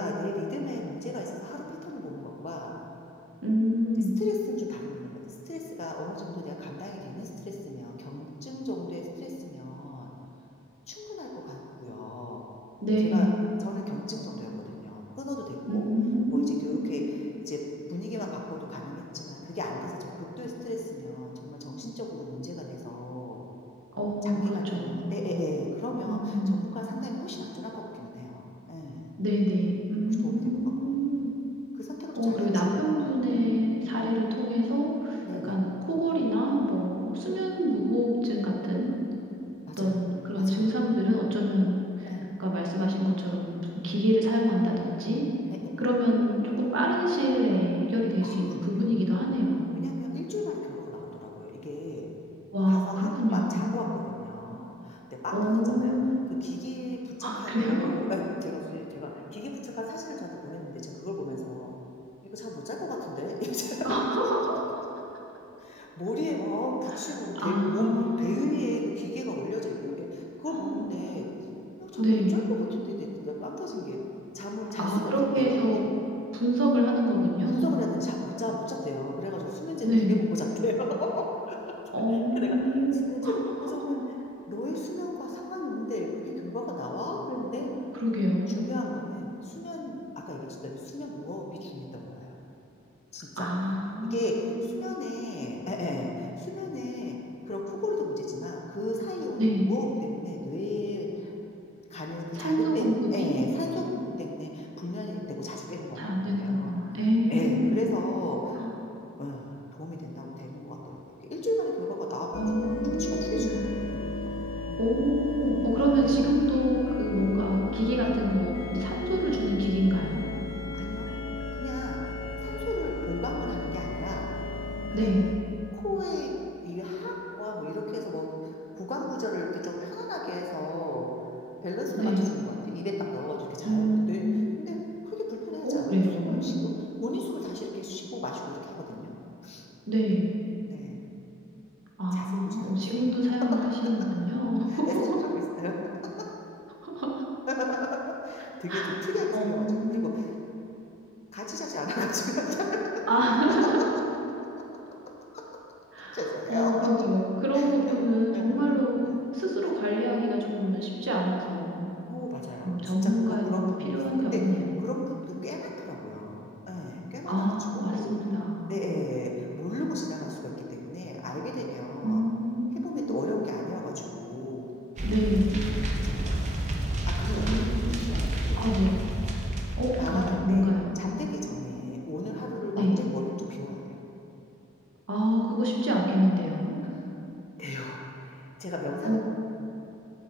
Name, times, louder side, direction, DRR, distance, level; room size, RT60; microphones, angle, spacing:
voice 1, 0.0-2.8 4.2-10.1 10.9-12.4 13.0-13.3 13.6-15.9 16.3-23.4 24.2-29.1 30.2-30.4 30.9-31.0 31.7-34.1 35.2-35.6 39.7-40.0 40.4-40.6 42.0-42.3 48.2-48.9 49.7-52.1 52.6-56.0 56.4-61.7 62.2-64.0 65.6-67.9 68.2-71.3 71.8-74.0 74.3-75.8 77.5-81.7 82.1-82.7 83.1-84.0 84.5-87.7 88.5-92.4 93.1-93.5 94.1-97.2 97.5-101.3 101.9-107.0 107.3-108.7 109.2-114.3 114.6-114.8 116.0-116.2 118.0-118.2 120.7-121.1 121.6-124.6 125.0-125.1 125.7-126.3 126.6-131.3 131.6-136.7 137.0-139.1 139.4-139.7 140.6-141.0 142.1-142.8 144.7-145.7 146.0-146.3 147.5-150.3 151.3-153.1 155.1-155.5 156.1-156.9 157.5-158.8 159.4-159.5 162.1-164.4 164.8-168.3 168.7-172.2 172.8-174.7 175.7-178.7 180.0-183.9 186.9-187.0 187.6-189.2, left 1 dB, 35° left, 1 dB, 0.8 m, -35 dB
voice 2, 3.4-4.1 12.8-13.4 15.7-16.9 23.9-25.1 26.0-26.6 29.2-31.3 32.1-38.9 39.8-42.1 42.4-43.5 43.8-45.3 45.8-49.8 52.5-53.8 55.3-56.2 57.2-57.9 63.8-64.5 67.4-68.4 70.5-70.9 72.0-72.4 74.8-75.8 76.3-77.7 79.8-80.2 81.9-83.3 88.0-88.7 93.4-94.7 99.4-99.7 102.3-103.3 106.0-107.8 108.6-108.7 112.4-113.6 114.8-120.2 124.9-125.3 131.9-132.2 133.6-134.4 135.6-136.5 139.9-140.3 142.0-145.0 146.8-147.1 148.7-148.9 149.3-150.1 153.1-153.8 155.9-156.2 156.5-161.9 162.6-164.7 167.3-168.7 172.0-173.2 175.0-175.6 177.3-178.0 178.6-179.0 179.8-181.0 182.7-183.0 185.1-186.8 189.0-189.2, equal, 80° right, -1 dB, 1.2 m, -26 dB
sound 1, 112.3-125.3, left 3 dB, 80° left, 0.6 m, -34 dB
sound 2, 175.0-180.4, right 1 dB, 35° right, 0.7 m, -30 dB
7.4 x 7.4 x 4.2 m, 3.0 s
head